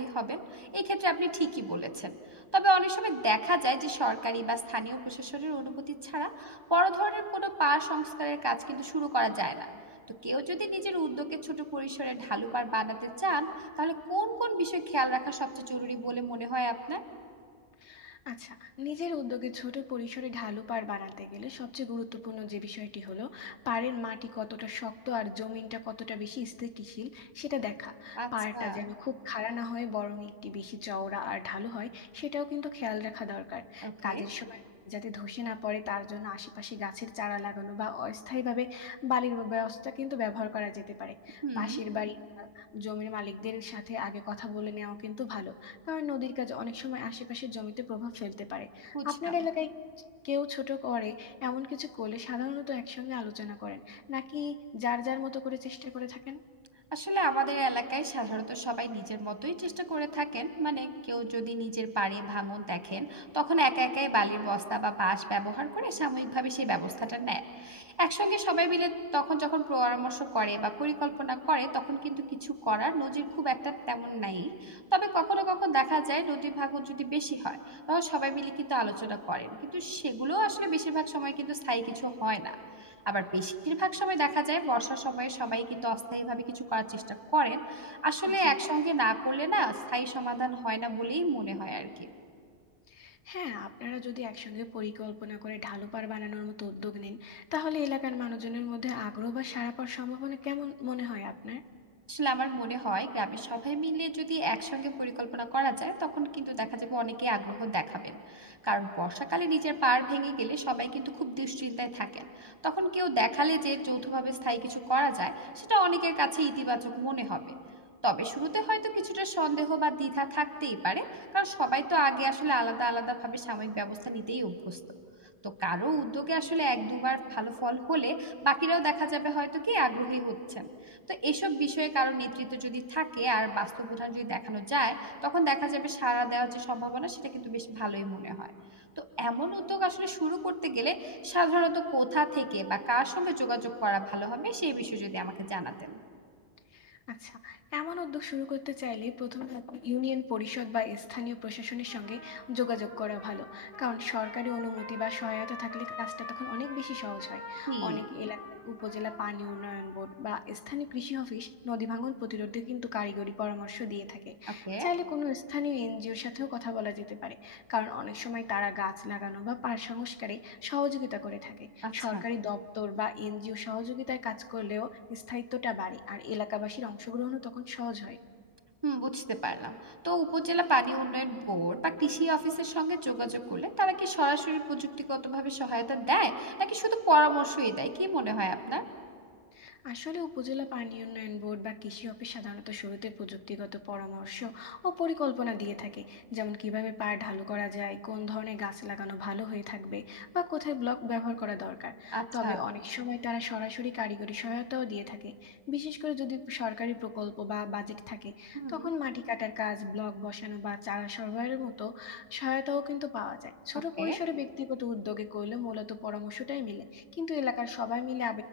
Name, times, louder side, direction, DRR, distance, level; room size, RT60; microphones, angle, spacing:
voice 1, 0.0-9.7 10.1-13.5 13.8-17.0 28.2-28.8 33.8-34.3 41.4-41.8 48.9-49.1 56.9-92.1 102.1-117.5 118.0-121.1 121.3-124.8 125.4-138.5 139.0-146.0 157.7-158.0 164.5-164.9 171.8-172.2 178.8-188.9 202.1-202.6 208.5-208.9 214.0-214.2, right 1 dB, 25° right, 8 dB, 1.1 m, -30 dB
voice 2, 17.8-49.7 50.2-56.4 88.3-88.6 92.9-101.6 146.7-158.4 158.6-178.2 189.5-218.4, left 7 dB, 90° left, 13 dB, 1.2 m, -35 dB
Trumpet, 151.8-160.1, left 3 dB, 55° left, 5.8 m, -44 dB
29.0 x 28.5 x 6.0 m, 2.2 s
omnidirectional pair, 1.1 m